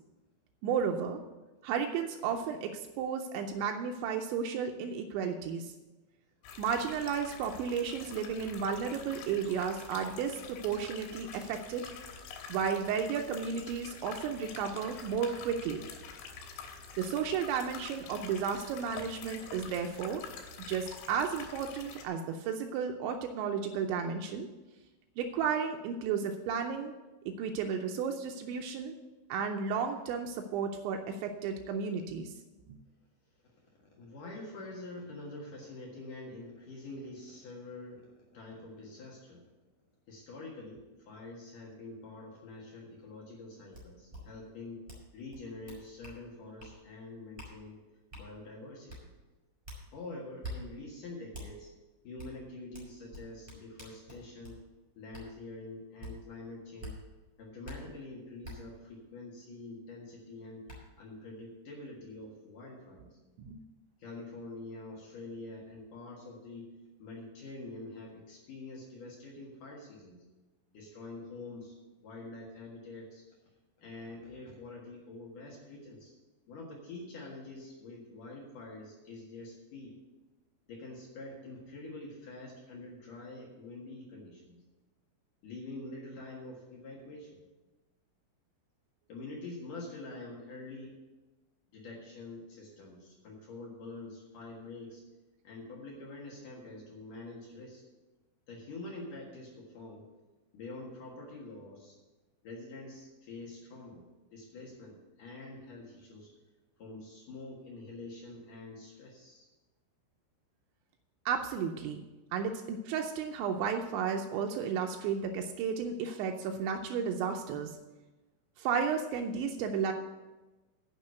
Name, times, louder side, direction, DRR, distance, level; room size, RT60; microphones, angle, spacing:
voice 1, 0.6-1.2 1.6-5.7 6.6-11.9 12.5-15.8 17.0-20.2 20.7-24.5 25.2-26.9 27.3-28.9 29.3-32.3 32.7-32.8 63.4-63.6 111.3-112.0 112.3-117.8 118.6-119.9, right 6 dB, 85° right, 3 dB, 2.6 m, -33 dB
sound 1, 6.4-22.1, left 6 dB, 85° left, 4.0 m, -47 dB
voice 2, 34.0-38.1 38.3-39.4 40.1-44.8 45.1-47.8 48.1-49.0 49.9-51.7 52.0-54.6 55.0-57.0 57.4-60.6 61.0-63.2 64.0-66.7 67.0-70.2 70.7-73.3 73.8-76.1 76.5-79.9 80.7-84.6 85.4-87.4 89.1-90.9 91.7-95.0 95.4-97.8 98.5-100.1 100.5-102.0 102.4-104.0 104.3-106.3 106.8-109.5, left 2 dB, 60° left, -3 dB, 2.2 m, -46 dB
sound 2, 43.7-43.8 44.1-44.2 44.9-45.0 45.3-46.2 46.6-46.7 47.4-47.5 48.1-48.2 48.9-49.0 49.6-49.8 50.4-50.6 51.3-51.5 52.2-52.3 52.7-54.6 55.1-55.3 56.0-56.1 56.8-56.9 57.6-57.8 58.4-58.5 60.0-60.1 60.7-60.8, equal, 5° right, 3.5 m, -44 dB
9.7 x 6.4 x 8.0 m, 1.1 s
omnidirectional pair, 6.0 m